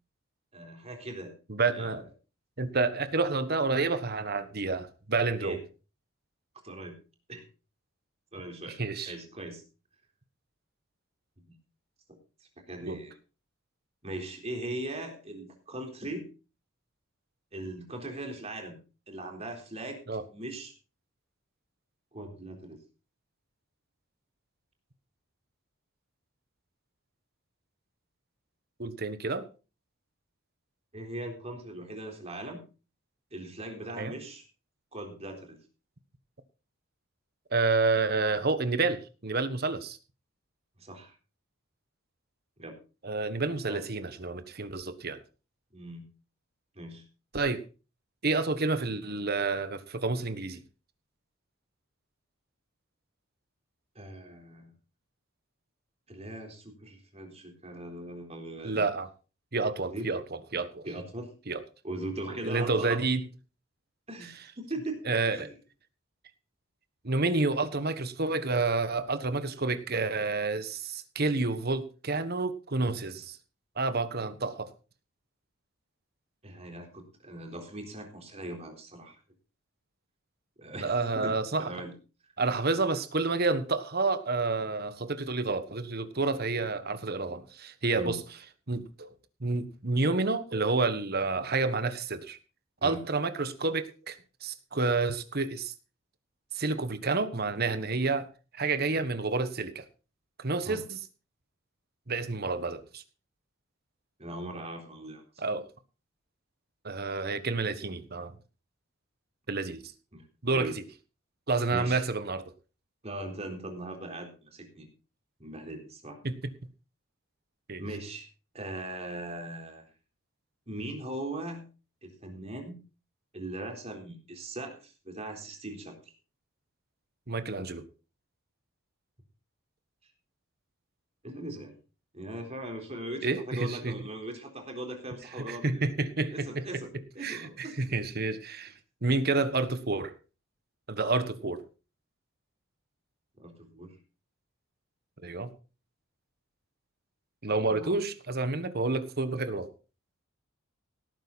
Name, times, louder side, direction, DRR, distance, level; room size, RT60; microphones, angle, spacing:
voice 1, 0.5-1.3 1.7-1.9 5.4-5.6 6.6-6.9 7.3-7.4 8.3-8.8 9.1-9.6 12.7-13.1 14.0-16.3 17.5-18.8 19.1-20.0 20.3-20.7 22.1-22.8 30.9-32.6 33.3-34.4 34.9-35.6 40.8-41.1 42.6-42.8 43.7-43.8 45.7-46.1 46.8-47.0 54.0-54.7 56.1-58.9 59.9-60.1 60.8-61.3 61.8-63.0 64.1-65.5 76.4-79.2 80.6-81.9 88.0-88.2 92.8-93.0 100.7-100.8 104.2-105.2 110.1-110.8 111.7-112.0 113.0-114.9 115.4-116.2 117.8-118.3 118.5-119.9 120.7-121.6 122.0-122.8 123.3-126.0 131.2-131.8 132.1-135.8 136.3-137.8 143.4-144.0 147.7-148.0, right 1 dB, 30° right, 3 dB, 3.8 m, -40 dB
voice 2, 1.5-2.1 2.6-5.6 8.8-9.1 12.8-13.0 20.1-20.2 28.8-29.5 34.0-34.1 37.5-40.0 43.0-45.2 47.3-47.6 48.2-50.6 58.6-59.1 59.5-60.2 60.5-60.9 61.5-61.6 62.4-63.2 64.2-64.3 65.1-65.5 67.0-73.4 73.8-74.7 80.8-81.7 82.4-88.2 88.7-89.1 89.4-92.4 92.8-95.7 96.5-98.3 98.5-99.8 100.4-101.0 102.1-103.0 105.4-105.7 106.8-108.3 109.5-109.8 110.4-110.7 111.5-112.5 116.2-116.7 117.7-117.8 127.3-127.9 133.2-133.9 135.5-136.8 137.2-138.7 139.0-140.1 140.9-141.6 145.2-145.5 147.4-149.7, right 3 dB, 50° right, 12 dB, 1.4 m, -29 dB
17.5 x 9.2 x 4.2 m, 0.33 s
head